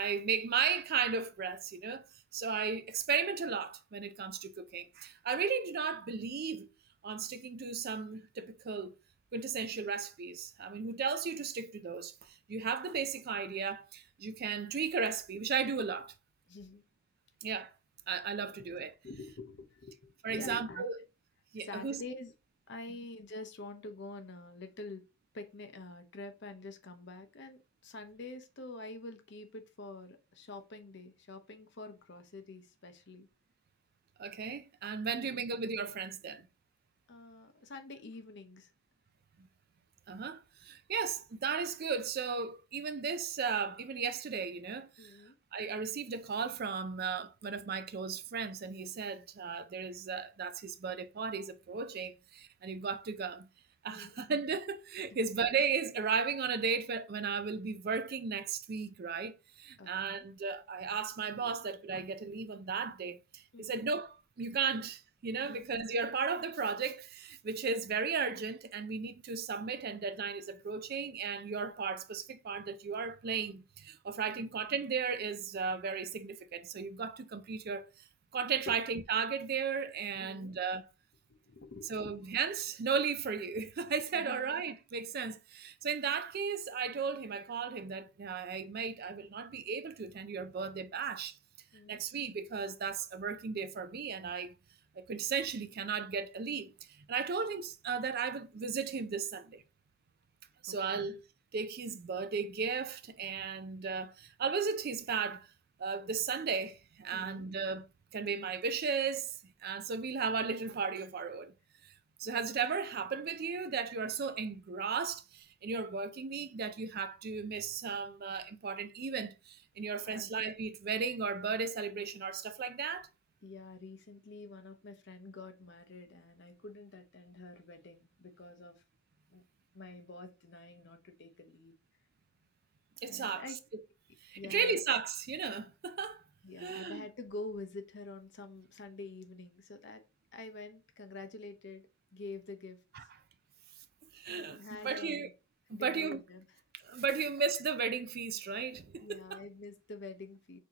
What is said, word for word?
I make my kind of breaths, you know. So I experiment a lot when it comes to cooking. I really do not believe on sticking to some typical quintessential recipes. I mean, who tells you to stick to those? You have the basic idea, you can tweak a recipe, which I do a lot. Yeah, I, I love to do it. For Yeah, example, yeah, who's Saturdays, I just want to go on a little picnic uh, trip and just come back. And Sundays, though, I will keep it for shopping day, shopping for groceries, especially. okay? And when do you mingle with your friends then? Uh, Sunday evenings. Uh-huh. Yes, that is good. So even this, uh, even yesterday, you know, Mhm. I, I received a call from uh, one of my close friends, and he said uh, there is uh, that's his birthday party is approaching, and you've got to come. And his birthday is arriving on a date when, when I will be working next week, right? Okay. And uh, I asked my boss that could I get a leave on that day. He said, Mhm. "No, you can't, you know, because you're part of the project, which is very urgent, and we need to submit, and deadline is approaching, and your part, specific part that you are playing of writing content there is uh, very significant. So you've got to complete your content writing target there, and Mhm. uh, so hence no leave for you." I said, "All right, makes sense." So in that case, I told him, I called him that, uh, "Hey mate, I will not be able to attend your birthday bash Mhm. next week because that's a working day for me, and i, I quintessentially cannot get a leave." And I told him uh, that I will visit him this Sunday, so Okay. I'll take his birthday gift, and uh, I'll visit his pad uh, this Sunday Mhm. and uh, convey my wishes. And so we'll have our little party of our own. So has it ever happened with you that you are so engrossed in your working week that you had to miss some uh, important event in your friend's Yeah. life, be it wedding or birthday celebration or stuff like that? Yeah, recently one of my friend got married and I couldn't attend her wedding because of m- my boss denying not to take a leave. It And I, sucks. It, it really yeah, sucks, you know. yeah, and I had to go visit her on some Sunday evening. So that I went, congratulated, gave the gifts, and had But a you, but dinner with you, them. but you missed the wedding feast, right? Yeah, I missed the wedding feast.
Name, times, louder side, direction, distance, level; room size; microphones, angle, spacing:
voice 1, 0.0-2.0 2.3-6.7 7.0-8.9 9.3-16.1 17.4-17.7 18.1-18.9 20.2-21.0 21.5-22.0 34.2-36.5 39.4-39.5 40.1-45.1 45.5-53.5 53.8-77.9 78.3-80.9 81.9-91.4 91.9-94.5 94.9-99.6 100.6-101.2 101.5-105.5 105.8-107.9 108.1-109.4 109.6-111.5 111.8-111.9 112.2-123.1 133.0-133.4 134.2-136.2 136.6-137.1 142.9-143.0 144.1-145.3 145.7-146.2 146.8-149.4, right 5 dB, 45° right, 0.4 m, -35 dB
voice 2, 16.5-16.8 18.4-18.5 19.0-20.8 21.6-22.3 22.7-25.0 25.3-33.3 35.2-35.5 37.1-38.7 45.0-45.3 53.9-54.2 55.1-55.3 59.8-60.3 61.4-61.5 63.5-63.8 64.7-64.8 65.4-65.6 74.4-74.5 78.7-78.8 80.1-80.6 81.3-82.1 84.1-84.5 91.7-92.0 100.7-101.2 107.1-107.5 112.2-112.3 120.1-120.3 123.4-128.8 129.3-129.4 129.7-131.8 133.0-133.6 134.3-134.8 136.4-140.0 140.3-143.1 144.3-145.3 145.7-146.5 149.0-150.6, left 2 dB, 55° left, 0.7 m, -47 dB
6.1 x 2.8 x 2.9 m
head